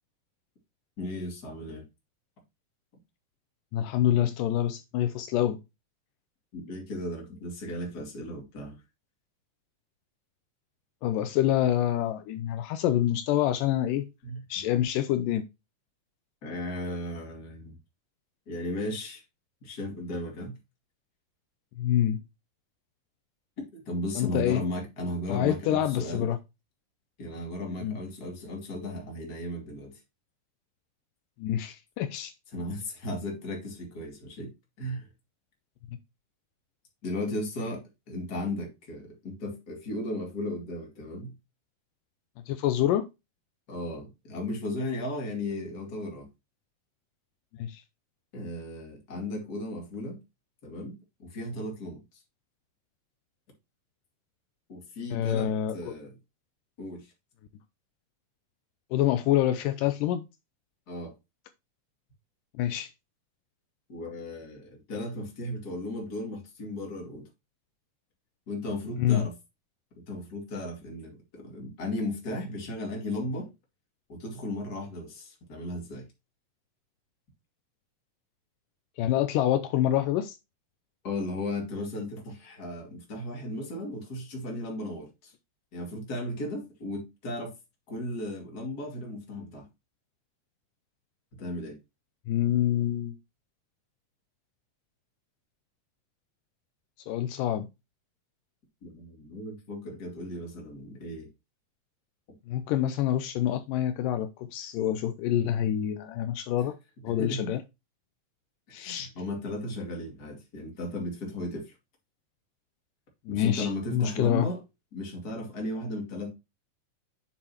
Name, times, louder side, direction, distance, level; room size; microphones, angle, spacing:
voice 1, 1.0-1.8 6.5-8.8 14.2-14.4 16.4-17.8 18.5-19.2 19.6-20.5 23.6-26.3 27.2-30.0 32.5-34.5 34.8-35.1 37.0-41.3 43.7-46.3 48.3-50.2 50.6-52.0 54.7-56.1 56.8-57.1 60.9-61.1 63.9-67.3 68.5-69.3 70.1-73.5 74.1-76.1 81.0-85.3 85.7-87.6 87.9-89.7 91.4-91.8 98.8-101.3 107.1-107.5 108.7-111.7 113.3-114.6 114.9-116.3, left 1 dB, 30° left, 2.5 m, -35 dB
voice 2, 3.7-5.6 11.0-14.1 14.5-15.4 21.8-22.2 24.2-24.6 25.3-26.4 27.8-28.0 31.4-32.3 42.5-43.1 47.6-47.8 55.1-55.9 58.9-60.3 62.6-62.9 69.0-69.3 79.0-80.3 92.3-93.2 97.1-97.7 102.5-106.8 107.0-107.6 108.7-109.1 113.3-114.5, left 11 dB, 80° left, 2.2 m, -26 dB
7.6 x 6.9 x 2.9 m
omnidirectional pair, 3.9 m